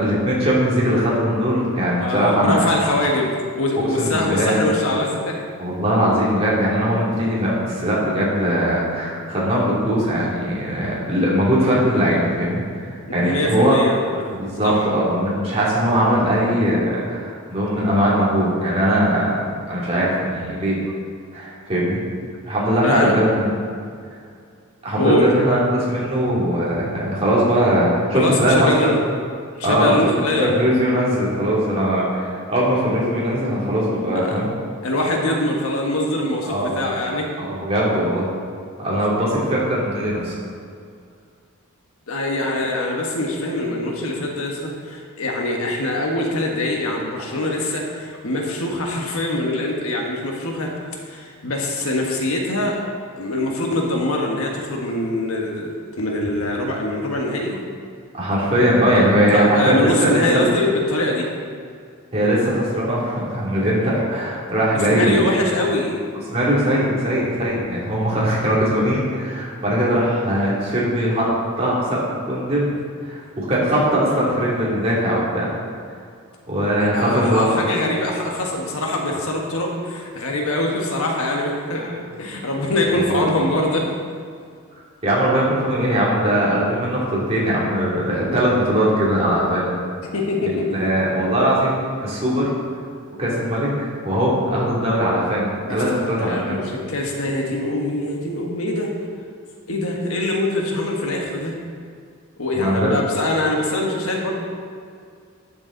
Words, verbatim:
الاثنين تشامبيونز ليج اللي خدهم دول يعني بصراحه رفع انا الحواجب اقسم والسهل والسهل بالله. والصعب الثاني. والله العظيم بجد يعني انا هو نبتدي فاهم بس لا بجد آه، خدناهم بالدوسه يعني آه، مجهود فرد اللعيبه فاهم يعني هو مية في المية. بالظبط اه مش حاسس ان هو عمل اي نوع من انواع المجهود يعني انا انا مش عارف يعني ليه فاهمني. الحمد لله احنا انا قدرنا الحمد لله قول. قدرنا نخلص منه آه، خلاص بقى شفت خلاص بقى تشابي ماتش. تشابي اه الونسو شفت ده. فابريزيو ينزل خلاص انا اول ما فابريزيو ينزل انا خلاص ببقى فاهم. الواحد يضمن خلاص مصدر الموثوق بتاعه اه يعني. اه بجد والله انا بثق فيه اكتر من غيري بس. يعني يعني بس مش فاهم الماتش اللي فات ده يا اسطى. يعني احنا اول ثلاث دقايق يعني برشلونه لسه مفشوخه حرفيا من الانتر، يعني مش مفشوخه بس نفسيتها المفروض متدمره ان هي تخرج من من الربع من ربع النهائي حرفيا اه يعني هي هي آه، حرفيا من نص لسه النهائي قصدي لسه بالطريقه دي. هي لسه خسرانه من الانتر راح السيناريو جاي. وحش قوي. سيناريو سيء سيء سيء يعني هو خلاص كانوا كسبانين وبعد كده راح تشيربي حطها سقف كوندم وكانت خبطة أصلا في رجل المدافع وبتاع وحصل اه اه حاجه غريبه خاصه بصراحه بيخسروا بطرق غريبه قوي بصراحه يعني. ربنا يكون في عونهم برضه. يا عم ربنا يكون في عونك. ايه يا عم ده أقل منه بطولتين يا عم ثلاث بطولات كده على فاهم والله العظيم السوبر وكأس الملك وهو أخد الدوري على فاهم يا ثلاث اسطى بطولات على فاهم. كاس ده يتيم امي يتيم امي ايه ده؟ ايه ده؟ ايه اللي مودريتش عمل في الاخر ده؟ ما ويعني أنا بقى بس انا بس انا مش شايف برضه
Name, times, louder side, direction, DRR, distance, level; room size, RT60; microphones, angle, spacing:
voice 1, 0.0-2.7 4.0-4.6 5.6-13.8 14.3-20.8 21.3-22.0 22.4-23.5 24.8-28.9 29.6-30.1 30.4-34.5 36.4-36.9 37.4-38.3 38.8-40.4 58.1-60.5 62.1-65.2 66.3-71.3 71.6-72.7 73.0-75.5 76.5-77.7 82.9-83.2 85.0-89.7 90.4-92.5 93.2-96.6 102.5-102.9, equal, 30° right, -7 dB, 2.8 m, -20 dB
voice 2, 2.0-5.4 13.1-14.4 14.6-14.9 22.8-23.1 25.0-25.3 28.1-29.0 29.6-30.6 34.1-34.4 34.8-37.3 42.1-52.8 53.2-57.6 58.9-61.3 64.7-66.0 76.8-83.9 90.0-90.8 95.7-98.9 99.7-101.6 102.4-104.3, left 1 dB, 80° left, 0 dB, 1.5 m, -23 dB
12.5 x 7.2 x 4.0 m, 2.2 s
head